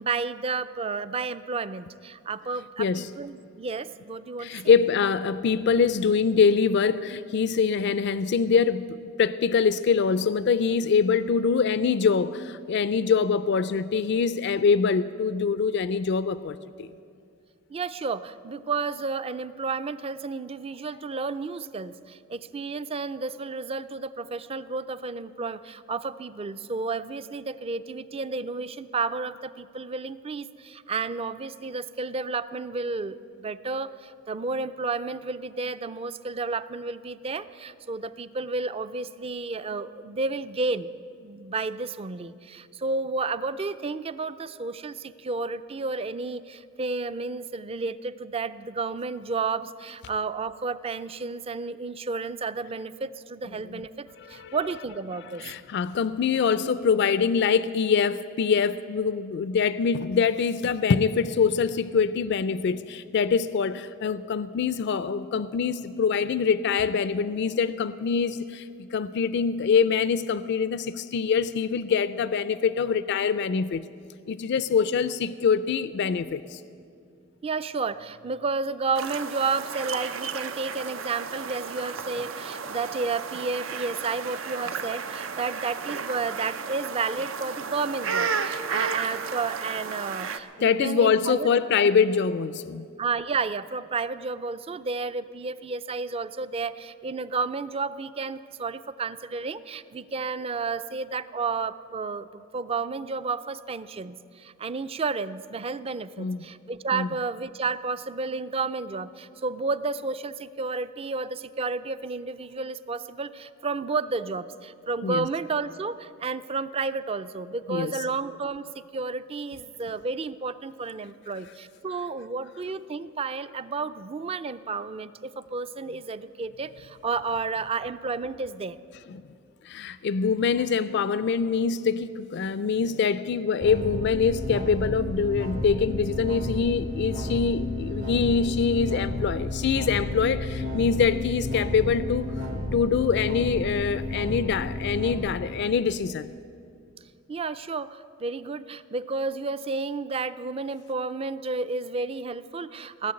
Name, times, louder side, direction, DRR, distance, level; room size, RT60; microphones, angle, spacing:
voice 1, 0.0-4.6 17.7-40.9 41.2-55.4 77.4-91.5 93.0-128.8 147.3-153.1, right 4 dB, 30° right, 14 dB, 0.4 m, -31 dB
voice 2, 2.8-3.1 4.4-16.9 54.4-54.5 55.4-73.8 74.3-76.6 90.6-92.9 106.2-106.4 106.9-107.1 115.0-115.2 117.7-117.9 129.1-129.2 129.7-142.3 142.7-146.3, left 6 dB, 60° left, 15 dB, 0.4 m, -24 dB
sound 1, 79.0-90.4, right 5 dB, 90° right, 0.7 m, -33 dB
sound 2, 133.6-145.2, left 1 dB, 75° right, 2.4 m, -32 dB
18.0 x 7.1 x 9.6 m, 2.4 s
head